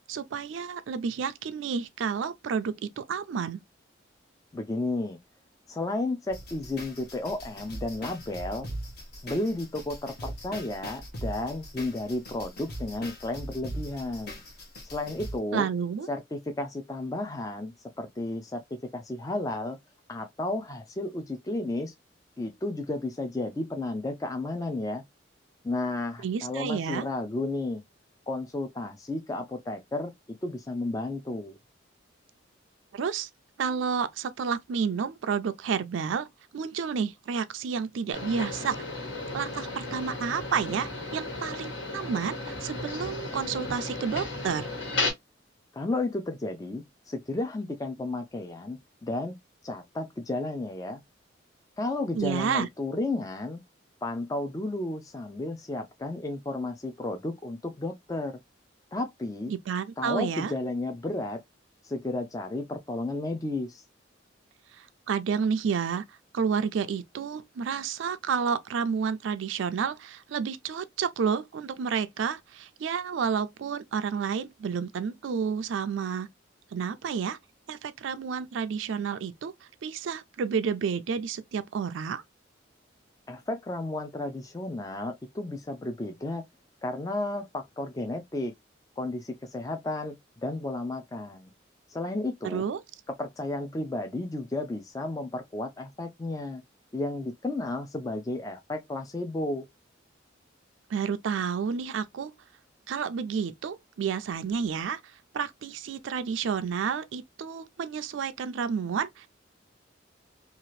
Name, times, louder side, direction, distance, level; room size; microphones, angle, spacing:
voice 1, 0.1-3.6 15.5-16.1 26.2-27.1 32.9-33.3 33.6-36.3 36.5-38.8 39.3-44.7 52.1-52.7 59.5-60.5 64.7-76.3 76.7-77.4 77.7-82.2 92.4-92.8 100.9-102.3 102.9-109.3, right 6 dB, 75° right, 0.4 m, -30 dB
voice 2, 4.5-5.2 5.7-8.7 9.2-14.4 14.8-15.7 16.1-19.8 20.1-21.9 22.4-25.0 25.6-27.8 28.3-31.6 45.7-49.4 49.6-51.0 51.8-53.6 54.0-58.4 58.9-59.5 60.0-61.4 61.8-63.8 83.3-86.5 86.8-88.5 89.0-90.2 90.4-91.5 91.9-92.6 93.2-96.6 96.9-99.7, left 2 dB, 20° left, 0.3 m, -33 dB
sound 1, 6.3-15.4, equal, 55° left, 1.1 m, -40 dB
sound 2, 38.1-45.1, left 2 dB, 80° left, 1.7 m, -34 dB
2.8 x 2.4 x 2.9 m
head